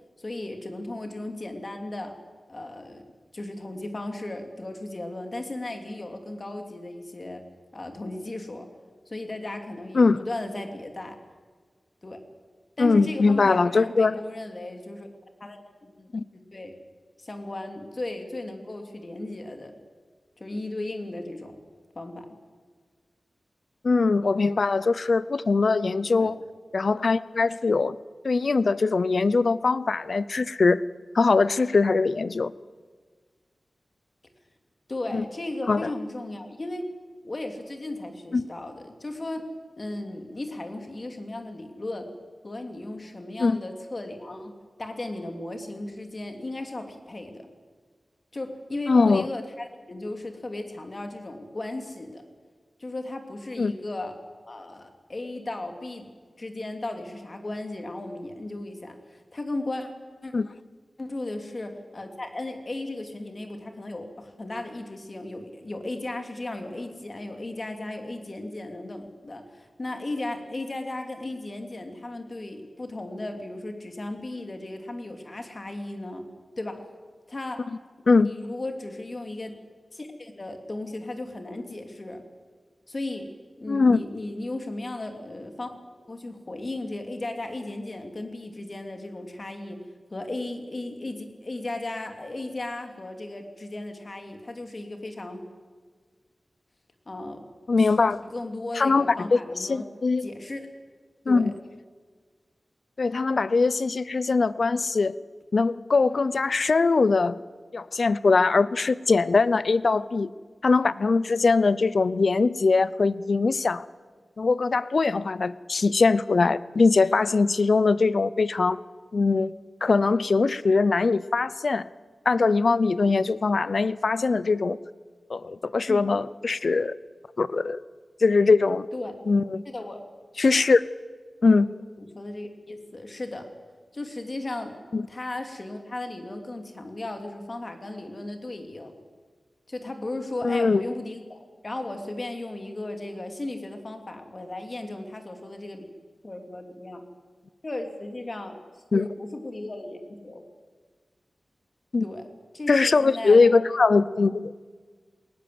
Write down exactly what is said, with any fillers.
所以只能通过这种简单的呃就是统计方式得出结论。但现在已经有了更高级的一些呃统计技术，所以大家可能也不断的在迭代。嗯、对，但是这个方法被公认为就是和它的是最相关、最最能够去连接的，就是一一对应的这种方法。嗯，我明白了，就是不同的研究，然后它应该是有对应的这种研究的方法来支持，很好的支持它这个研究。对，嗯、这个非常重要，因为我也是最近才学习到的，嗯、就是说，嗯，你采用一个什么样的理论和你用什么样的测量、嗯、搭建你的模型之间，应该是要匹配的。就因为布迪厄他的研究是特别强调这种关系的。就是说它不是一个、嗯、呃 A 到 B 之间到底是啥关系，然后我们研究一下，它更关注的是呃在 N A 这个群体内部，它可能有很大的异质性，有有 A 加是这样，有 A 减，有 A 加加，有 A 减减等等的。那 A 加 A 加加跟 A 减减，他们对不同的，比如说指向 B 的这个，他们有啥差异呢？对吧？它你如果只是用一个限定的东西，它就很难解释。所以你你你你用什么样的呃方法去回应这个 A 加加 A 减减跟 B 之间的这种差异和 A A A A 加加 A 加和这个之间的差异，它就是一个非常呃明白更多的它能把这些信息解释，嗯，对，它能把这些信息之间的关系能够更加深入的表现出来，而不是简单的 A 到 B。它能把它们之间的这种连结和影响能够更加多元化的体现出来，并且发现其中的这种非常嗯可能平时难以发现，按照以往理论研究方法难以发现的这种呃怎么说呢，就是呃就是这种对嗯是的我趋势嗯你说的这个意思是的，就实际上它使用它的理论更强调就是方法跟理论的对应。就他不是说，哎，我用布迪厄，然后我随便用一个这个心理学的方法，我来验证他所说的这个理，或者说怎么样？这实际上不是布迪厄的研究。对，这是社会学的一个重要的进步。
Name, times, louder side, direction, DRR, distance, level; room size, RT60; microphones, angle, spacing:
voice 1, 0.2-2.1 2.5-3.0 3.3-7.4 7.7-8.7 9.1-11.2 12.0-12.2 12.8-15.1 15.4-16.1 16.5-16.7 17.2-19.7 20.4-21.6 21.9-22.3 26.1-26.3 34.9-36.9 37.2-39.5 39.8-42.1 42.4-47.5 48.3-52.2 52.8-54.1 54.5-56.1 56.4-59.9 60.2-60.3 61.0-76.2 76.6-76.8 77.3-77.6 78.2-79.5 79.9-82.2 82.9-83.3 83.6-85.8 86.1-89.8 90.1-95.4 97.1-97.4 97.8-97.9 98.3-99.9 100.2-100.7 101.3-101.5 125.9-126.1 128.9-129.2 129.7-130.0 131.4-131.6 132.0-133.5 133.9-134.7 135.1-138.9 139.7-145.9 146.2-147.0 147.6-148.6 148.9-150.4 152.0-152.3 152.5-153.4, left 2 dB, 45° left, 5 dB, 3.0 m, -36 dB
voice 2, 12.8-14.2 16.1-16.2 23.8-26.4 26.7-28.0 28.2-30.8 31.1-32.5 35.1-35.2 35.7-35.9 38.3-38.5 43.4-43.6 48.9-49.2 53.6-53.7 60.3-60.5 78.1-78.3 83.7-84.0 97.7-98.2 98.7-100.3 101.3-101.5 103.0-105.1 105.5-107.4 107.7-110.3 110.6-113.8 114.4-118.8 119.1-119.5 119.8-121.9 122.3-124.8 125.3-126.9 127.4-127.8 128.2-128.9 129.3-129.6 130.4-130.8 131.4-131.7 134.9-135.0 140.4-140.8 148.9-149.1 151.9-152.0 152.7-154.5, left 4 dB, 65° left, 18 dB, 0.6 m, -21 dB
21.0 x 19.0 x 7.8 m, 1.5 s
cardioid pair, 55°, 0 cm